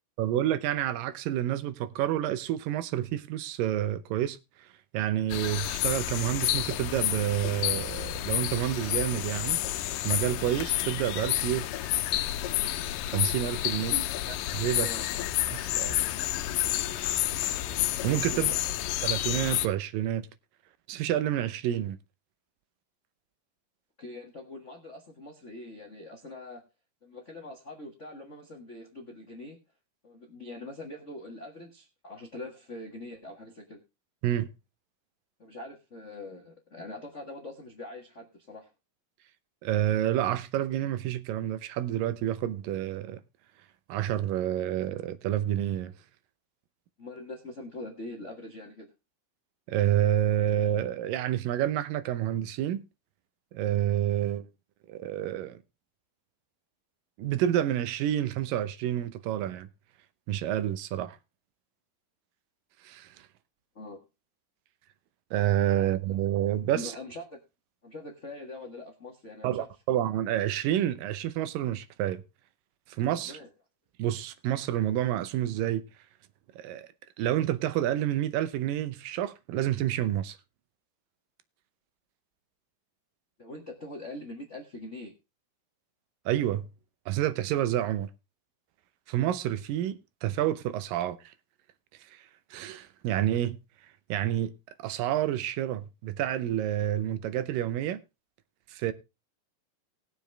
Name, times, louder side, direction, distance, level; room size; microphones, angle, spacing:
voice 1, 0.2-4.4 4.9-9.6 10.0-11.7 13.1-14.0 14.5-14.9 15.5-16.0 17.0-17.2 18.0-18.5 19.0-20.3 20.9-22.0 34.2-34.5 39.6-43.2 43.9-45.9 49.7-52.8 53.5-54.5 54.9-55.6 57.2-59.7 60.3-61.2 62.8-63.1 65.3-66.9 69.4-72.2 73.0-73.4 74.0-75.8 76.6-76.9 77.2-80.4 86.3-86.7 87.1-88.1 89.1-91.2 92.1-92.2 92.5-93.6 94.1-94.5 94.8-98.0 98.7-98.9, right 12 dB, 85° right, 2.5 m, -29 dB
sound 1, 5.3-19.7, left 14 dB, 85° left, 2.4 m, -30 dB
voice 2, 13.7-14.0 14.7-15.1 18.3-18.6 24.0-26.6 27.0-29.6 30.0-33.8 35.4-38.7 47.0-48.9 63.7-64.0 65.7-66.2 66.7-67.4 67.8-69.7 73.2-73.5 83.4-85.1, left 2 dB, 60° left, 0.7 m, -43 dB
19.0 x 7.1 x 3.3 m
omnidirectional pair, 3.9 m